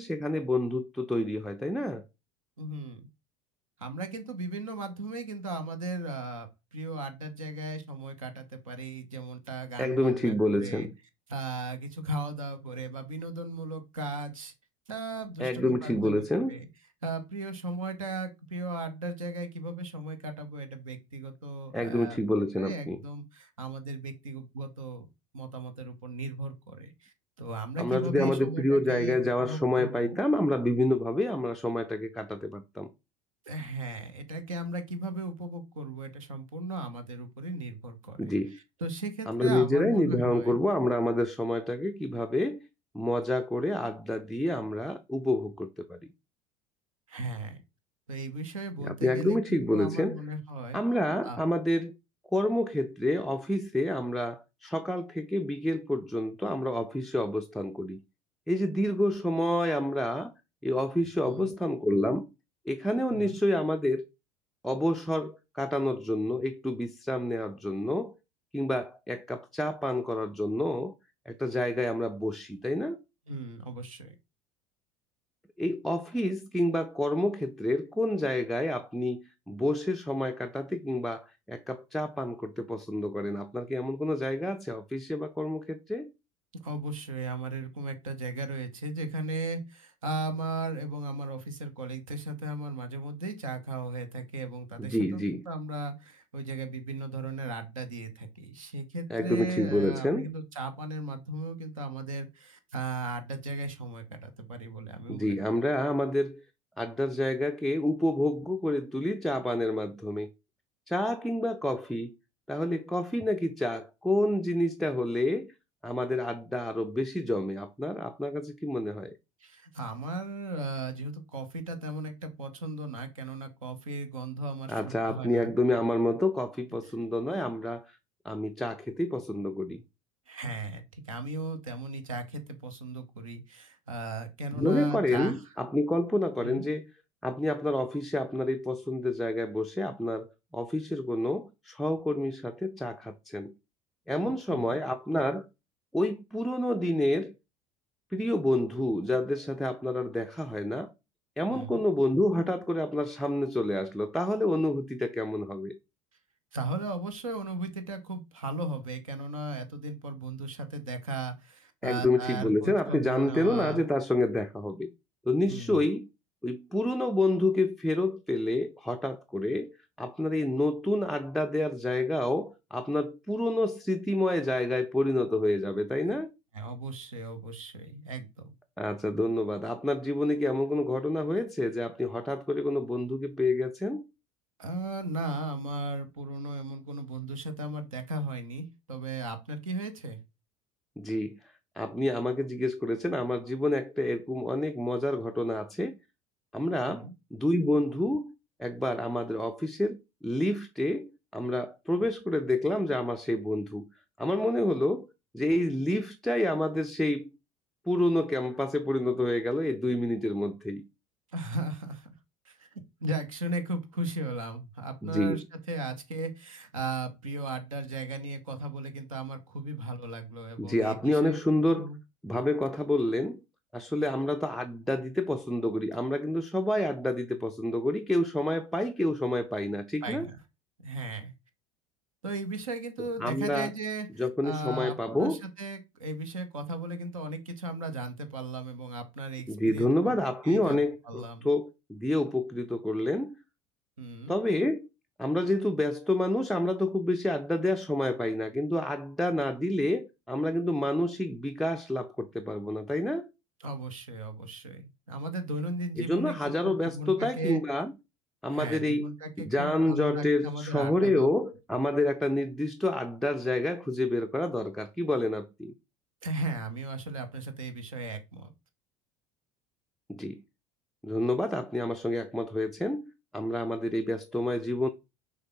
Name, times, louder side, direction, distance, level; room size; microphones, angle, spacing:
voice 1, 0.0-2.0 9.8-10.9 15.4-16.6 21.7-23.0 27.8-32.9 38.2-38.6 39.3-42.7 42.9-46.0 48.8-50.2 50.7-52.0 52.3-58.0 58.5-60.3 60.6-62.3 62.7-64.1 64.6-68.1 68.5-70.9 71.3-73.0 75.6-86.1 94.8-95.4 99.1-100.3 105.1-106.4 106.8-110.3 110.9-112.1 112.5-115.5 115.8-119.2 124.7-127.8 128.2-129.8 134.6-136.9 137.2-143.5 144.1-145.5 145.9-147.3 148.1-150.9 151.4-155.8 161.8-164.9 165.3-166.1 166.4-176.3 178.8-184.1 191.0-191.4 191.8-196.0 196.5-198.3 198.6-203.9 204.2-205.1 205.3-207.3 207.9-210.9 215.0-215.4 220.6-221.9 222.2-223.4 223.7-230.3 233.2-233.7 234.2-235.4 239.5-243.4 244.3-244.9 245.2-253.3 256.0-257.9 258.4-259.1 259.4-265.7 270.1-270.4 271.0-274.9, left 1 dB, ahead, 0.3 m, -29 dB
voice 2, 2.6-3.1 3.8-10.9 11.3-14.5 14.9-16.7 17.0-25.1 25.3-30.2 33.5-38.2 38.5-40.6 47.1-47.6 48.1-50.8 51.2-51.4 61.2-61.5 63.1-63.4 73.3-74.1 86.6-105.4 119.4-125.5 126.8-126.9 130.3-135.4 136.4-136.7 144.5-144.8 151.5-151.8 156.5-163.8 165.5-165.9 176.0-176.1 176.5-178.5 184.6-190.2 196.9-197.1 211.3-212.1 212.4-222.0 230.0-230.4 230.8-231.3 232.2-240.1 240.4-241.5 244.0-244.4 253.6-257.6 258.5-261.3 266.2-268.5, right 2 dB, 80° right, 0.7 m, -36 dB
6.2 x 2.3 x 3.7 m
figure-of-eight pair, 70°, 17 cm